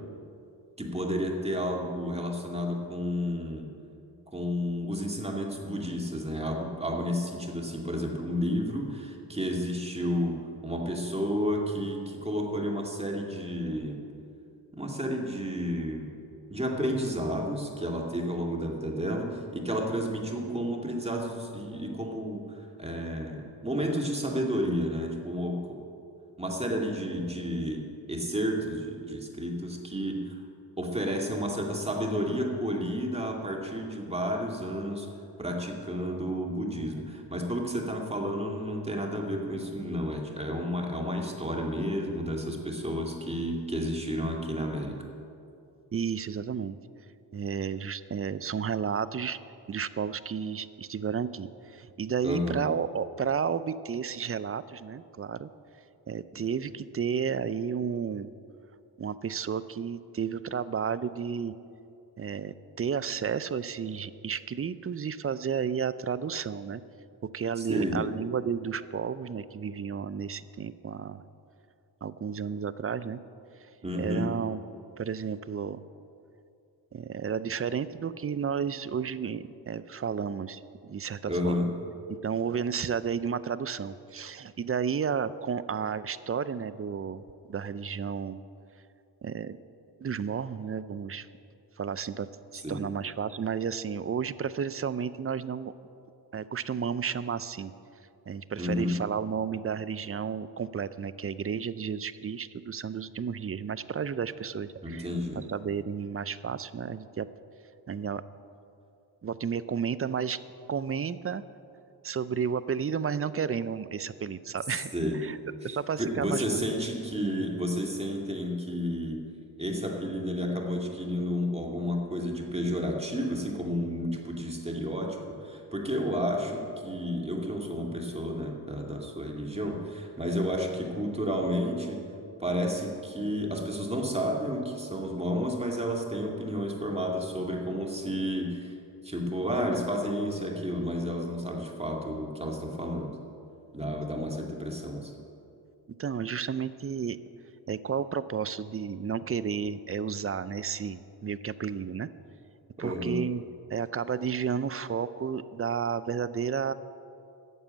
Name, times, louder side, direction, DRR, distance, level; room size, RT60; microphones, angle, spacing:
voice 1, 0.8-3.7 4.3-14.0 14.7-16.1 16.5-25.8 26.4-30.3 30.8-35.1 35.4-45.0 52.2-52.6 67.6-68.0 73.8-74.3 81.3-81.7 92.6-92.9 98.6-99.0 104.8-105.4 114.7-115.3 115.6-115.7 116.0-119.2 119.6-132.0 132.4-138.7 139.0-143.2 143.7-145.2 152.8-153.2, equal, 15° right, 0 dB, 2.2 m, -31 dB
voice 2, 45.9-46.8 47.3-49.4 49.7-55.5 56.1-58.3 59.0-61.5 62.2-66.8 67.2-71.2 72.0-73.2 74.0-74.6 75.0-75.8 76.9-81.6 82.2-88.4 89.2-89.6 90.0-91.3 91.8-92.3 92.5-95.7 96.3-97.7 98.3-105.1 105.4-107.3 107.9-108.2 109.2-110.4 110.7-111.4 112.0-115.4 115.6-116.6 146.0-147.2 147.7-152.1 152.8-156.7, right 7 dB, 35° right, 15 dB, 0.5 m, -32 dB
11.0 x 7.2 x 8.8 m, 2.6 s
cardioid pair, 65°, 41 cm